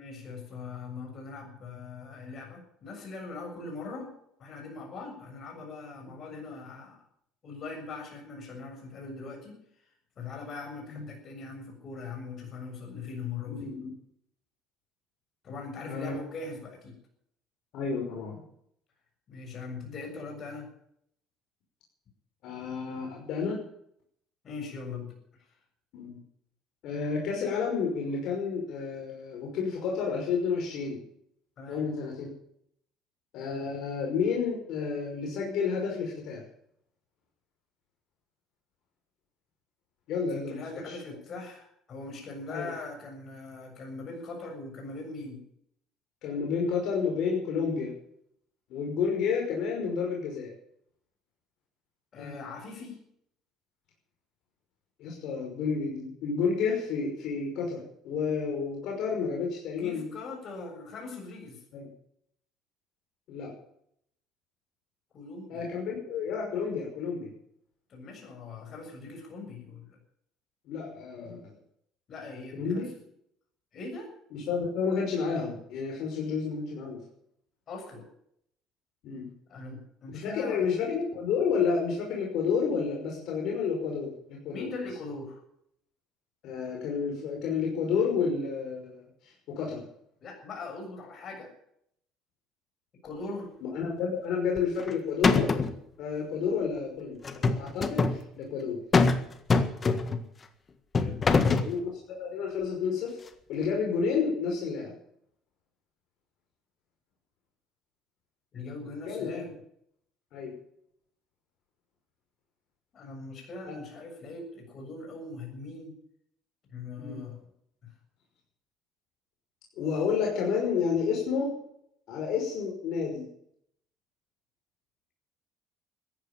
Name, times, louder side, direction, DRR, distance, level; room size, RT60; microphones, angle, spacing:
voice 1, 0.0-4.1 4.4-7.0 7.4-9.6 10.2-13.7 15.4-17.0 19.3-20.7 24.4-25.1 25.4-25.5 31.6-31.9 40.3-45.4 52.1-53.0 59.8-61.6 65.1-65.7 67.9-70.0 72.1-72.9 73.7-74.1 77.7-78.0 79.5-80.7 84.5-85.4 90.2-91.5 93.0-93.5 101.0-101.7 108.5-109.5 112.9-115.9 116.7-117.4 117.8-117.9, left 3 dB, 45° left, 2 dB, 7.1 m, -41 dB
voice 2, 13.5-13.9 15.8-16.2 17.7-18.4 22.4-23.6 25.9-26.2 26.8-31.0 31.7-32.3 33.3-36.4 40.1-40.6 40.9-41.0 42.5-42.6 46.2-47.9 48.7-50.5 52.2-52.3 55.0-57.8 58.0-60.1 61.7-61.9 63.3-63.5 65.5-67.3 70.7-71.5 72.5-72.9 74.3-77.0 79.0-79.3 80.1-84.7 86.4-89.8 93.6-95.5 96.0-97.2 97.5-98.8 101.6-103.2 103.5-104.9 109.0-109.4 110.3-110.6 113.7-113.8 117.0-117.2 119.8-121.5 122.1-123.3, left 5 dB, 65° left, -1 dB, 5.4 m, -30 dB
sound 1, 94.6-94.9 95.2-95.8 97.2-98.2 98.9-99.2 99.5-100.3 100.9-101.7, left 4 dB, 30° left, 1.7 m, -23 dB
14.5 x 10.5 x 8.9 m, 0.71 s
cardioid pair, 110°, 0 cm